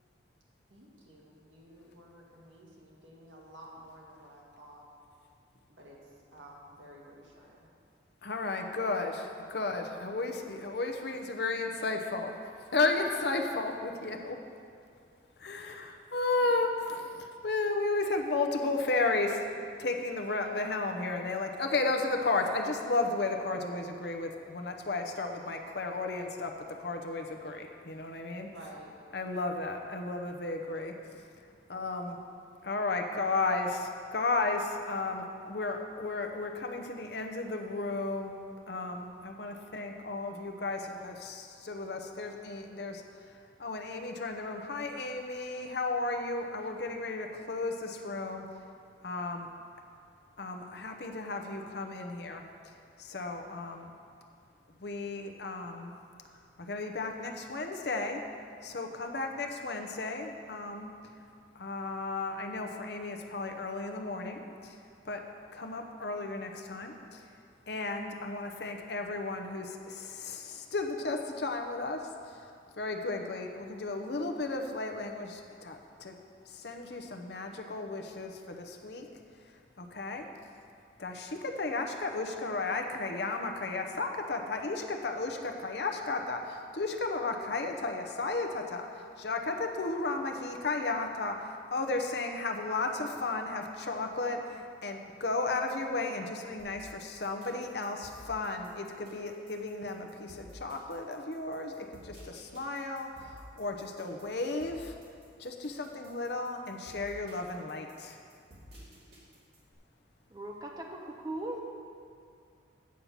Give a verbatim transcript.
Thank you. You were amazing. You gave me a lot more than what I thought, but it's um, very reassuring. All right, good, good. Always, always readings are very insightful. Very insightful with you. Oh, well, we always have multiple fairies taking the, the helm here, and they're like, okay, those are the cards. I just love the way the cards always agree with, well, that's why I start with my clairaudient stuff, but the cards always agree. You know what I mean? I love that. I love that they agree. Um, all right, guys, guys, um, we're, we're, we're coming to the end of the room. Um, I want to thank all of you guys who have stood with us. There's, there's oh, and Amy joined the room. Hi, Amy. How are you? Uh, we're getting ready to close this room. Um, um, happy to have you come in here. So um, we um, are going to be back next Wednesday. So come back next Wednesday. Um, uh, I know for Amy it's probably early in the morning, but come up earlier next time. And I want to thank everyone who's stood the test of time with us. Very quickly, we can do a little bit of light language to, to send you some magical wishes for this week. Okay? Dashika tayashka ushka raya kayama kayasakata taishkata ushka kayashkata dushka rakaya tayasayatata jakata turamahika yata. Oh, they're saying have lots of fun, have chocolate, and go out of your way and do something nice for somebody else fun. It could be giving them a piece of chocolate of yours, it could just a smile, or just a wave. Just do something little and share your love and light.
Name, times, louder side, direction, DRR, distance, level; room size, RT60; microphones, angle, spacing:
voice 1, 0.7-4.8 5.7-7.6 12.7-12.9 16.4-16.5 28.4-29.0 31.7-31.8, right 1 dB, 80° right, -3 dB, 1.8 m, -52 dB
voice 2, 8.2-14.4 15.4-19.4 19.8-28.5 29.1-31.2 31.7-32.2 32.6-38.3 38.7-48.5 49.0-49.5 50.4-52.4 53.0-53.9 54.8-55.9 56.6-58.2 58.6-60.9 61.5-64.8 65.0-65.2 65.5-67.3 67.7-76.2 76.4-79.1 79.5-80.3 81.0-104.9 105.4-108.2, left 3 dB, 60° left, 4 dB, 0.7 m, -34 dB
sound 1, 96.6-109.7, equal, 60° right, 2.4 m, -53 dB
voice 3, 110.3-111.6, right 1 dB, 20° right, 0 dB, 0.7 m, -39 dB
8.6 x 5.5 x 7.2 m, 2.3 s
head